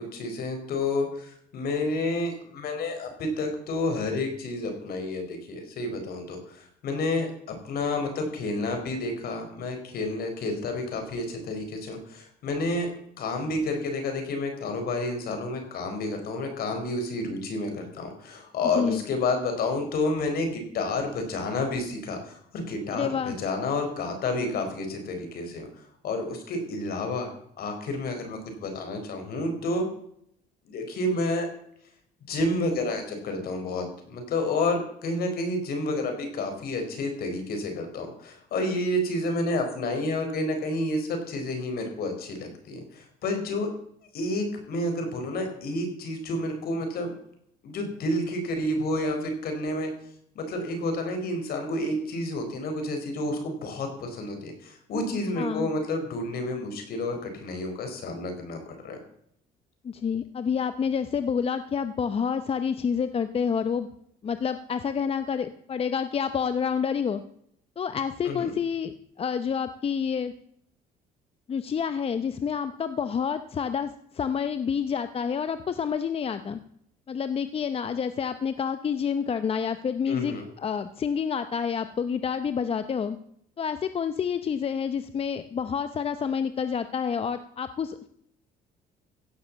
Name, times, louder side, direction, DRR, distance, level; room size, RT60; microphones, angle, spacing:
voice 1, 0.0-12.9 13.2-25.7 26.0-27.3 27.6-29.9 30.7-31.5 32.3-43.7 44.1-47.1 47.6-49.9 50.3-59.0 68.2-68.5 80.1-80.5, left 2 dB, 65° left, 5 dB, 4.3 m, -30 dB
voice 2, 22.9-23.4 55.4-55.7 59.8-63.9 64.2-67.2 67.8-70.3 71.5-76.6 77.1-83.2 83.6-88.1, left 7 dB, 35° left, 11 dB, 0.7 m, -28 dB
16.0 x 7.3 x 7.3 m, 0.71 s
cardioid pair, 110°, 17 cm